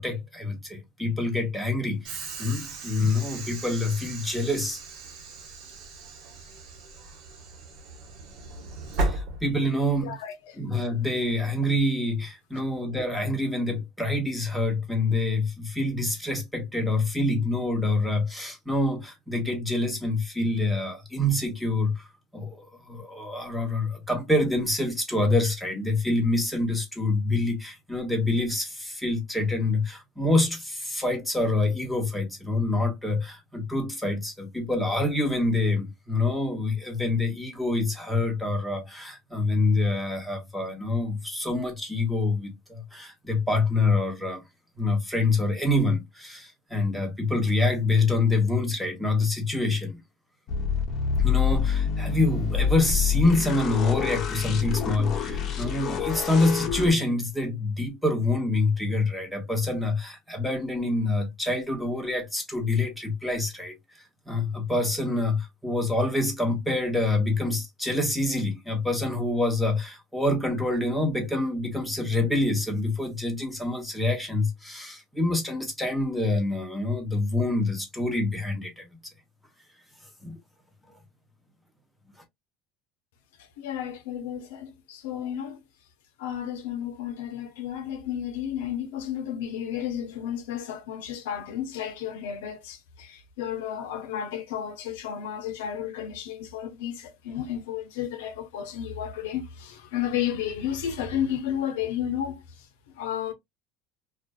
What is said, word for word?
protect, I would say. People get angry. Mm, no, people feel jealous. People, you know, uh, they angry, you know, they're angry when their pride is hurt, when they f- feel disrespected or feel ignored, or uh, no, they get jealous when feel uh, insecure, or, or, or, or compare themselves to others, right? They feel misunderstood, believe, you know, their beliefs feel threatened. Most fights are uh, ego fights, you know, not uh, truth fights. Uh, people argue when they, you know, when the ego is hurt, or uh, uh, when they have, uh, you know, so much ego with uh, their partner, or uh, you know, friends, or anyone. And uh, people react based on their wounds, right, not the situation. You know, have you ever seen someone overreact to something small? No, it's not the situation, it's the deeper wound being triggered, right? A person uh, abandoned in uh, childhood overreacts to delayed replies, right? Uh, a person uh, who was always compared uh, becomes jealous easily. A person who was uh, over controlled, you know, become becomes rebellious. Uh, before judging someone's reactions, we must understand the, you know, the wound, the story behind it, I would say. Yeah, right, very well said. So, you know, uh, there's one more point I'd like to add. Like, nearly ninety percent of the behavior is influenced by subconscious patterns, like your habits, your uh, automatic thoughts, your traumas, your childhood conditioning. So, all of these, you know, influences the type of person you are today and the way you behave. You see certain people who are very, you know, uh,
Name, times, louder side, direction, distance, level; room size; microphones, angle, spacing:
voice 1, 0.0-4.8 9.0-10.2 10.6-22.0 22.3-44.4 44.8-50.0 51.2-63.7 64.3-78.9 80.2-80.4, left 2 dB, ahead, 1.0 m, -26 dB
Train / Sliding door, 2.0-10.0, right 2 dB, 65° right, 0.9 m, -36 dB
voice 2, 10.0-10.6 83.4-85.6 86.2-102.7 102.9-103.3, left 9 dB, 85° left, 0.5 m, -32 dB
sound 1, 50.5-56.9, left 7 dB, 45° left, 0.7 m, -27 dB
2.5 x 2.3 x 2.3 m
supercardioid pair, 105°, 0 cm